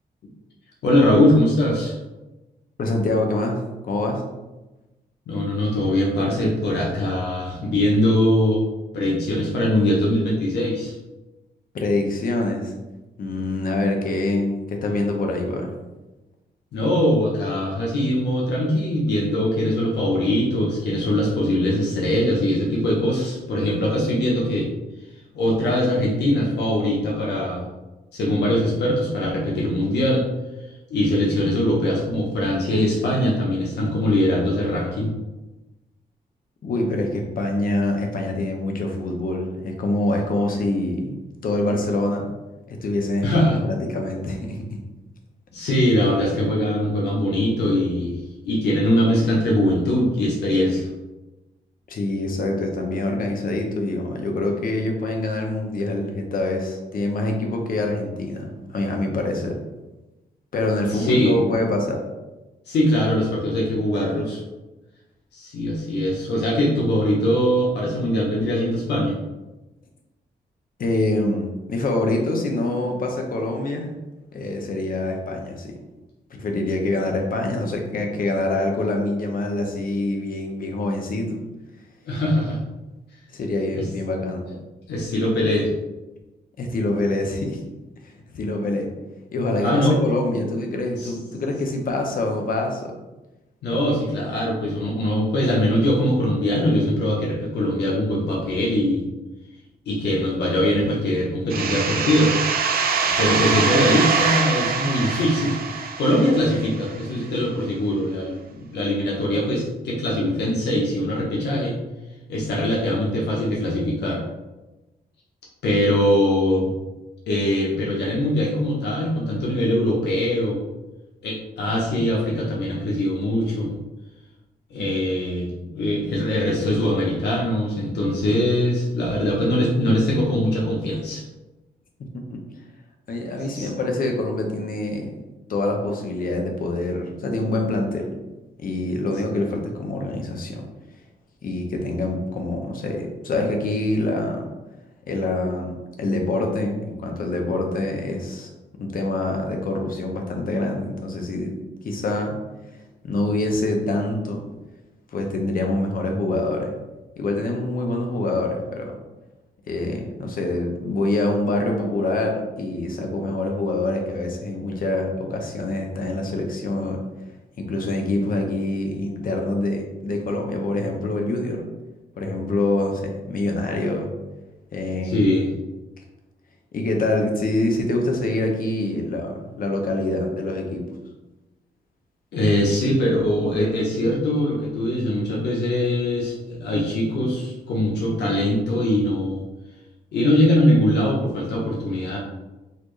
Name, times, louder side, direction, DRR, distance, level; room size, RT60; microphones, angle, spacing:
voice 1, 0.8-2.0 5.3-8.6 8.9-10.9 16.7-24.7 25.3-27.6 28.1-30.2 30.9-35.1 43.2-43.6 45.5-48.2 48.4-50.8 60.9-61.4 62.7-64.4 65.3-69.2 82.1-82.6 83.7-83.8 84.9-85.7 89.6-90.0 91.0-91.1 93.6-99.1 99.9-102.3 102.7-105.6 106.0-111.8 112.3-114.2 115.6-116.7 117.3-120.6 121.2-123.8 124.7-131.2 133.5-133.7 175.0-175.5 182.3-189.4 190.1-192.2, left 1 dB, 85° left, -3 dB, 0.8 m, -22 dB
voice 2, 2.8-3.6 3.8-4.2 11.7-12.7 13.2-15.7 36.6-41.2 41.4-42.3 42.7-44.8 51.9-59.6 60.5-62.0 70.8-73.9 74.3-75.7 76.3-81.4 83.3-84.4 86.6-87.6 88.3-88.9 89.3-92.9 132.1-132.4 133.1-135.1 135.5-138.1 138.6-140.6 141.4-144.5 145.1-148.5 148.8-151.5 151.8-152.4 153.0-154.4 155.1-156.7 157.2-158.9 159.7-167.0 167.6-171.7 172.2-174.1 174.7-175.2 176.7-180.8, left 2 dB, 55° left, 2 dB, 0.8 m, -25 dB
sound 1, 101.5-107.0, right 5 dB, 60° right, 0.5 m, -24 dB
4.1 x 2.5 x 3.1 m, 1.1 s
cardioid pair, 105°, 17 cm